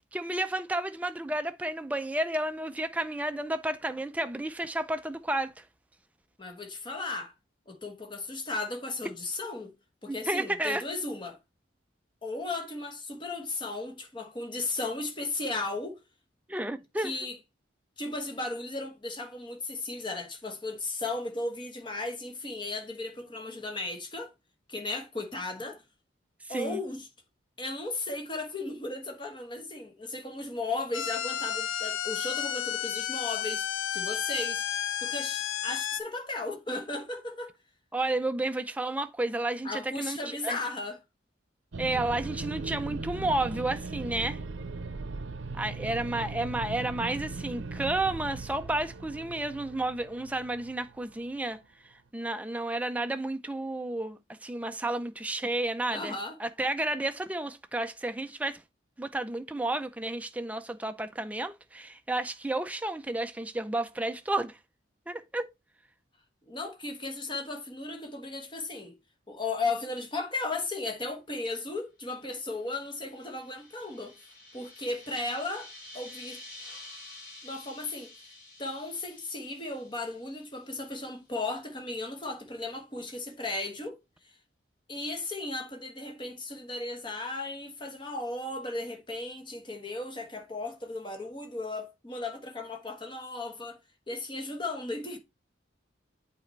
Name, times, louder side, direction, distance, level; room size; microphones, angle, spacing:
voice 1, 0.1-5.5 10.1-10.8 16.5-17.1 26.4-26.8 37.9-40.2 40.4-40.6 41.8-44.4 45.6-51.6 52.1-58.6 59.0-64.6 65.1-65.5, right 2 dB, 5° right, 0.4 m, -31 dB
voice 2, 6.4-7.3 7.7-9.7 10.0-11.4 12.2-16.0 17.0-17.4 18.0-24.3 24.7-25.8 26.5-27.1 27.6-34.6 35.0-37.5 39.6-41.0 55.9-56.4 66.5-68.9 69.3-74.1 74.5-76.4 77.4-78.1 78.6-84.0 84.2-84.3 84.9-93.8 94.1-95.2, left 2 dB, 25° left, 1.2 m, -35 dB
sound 1, 30.9-36.0, left 9 dB, 80° left, 0.4 m, -32 dB
sound 2, 41.7-51.2, right 3 dB, 80° right, 0.7 m, -38 dB
sound 3, 72.5-80.9, left 2 dB, 50° left, 3.5 m, -50 dB
8.3 x 4.2 x 3.2 m
head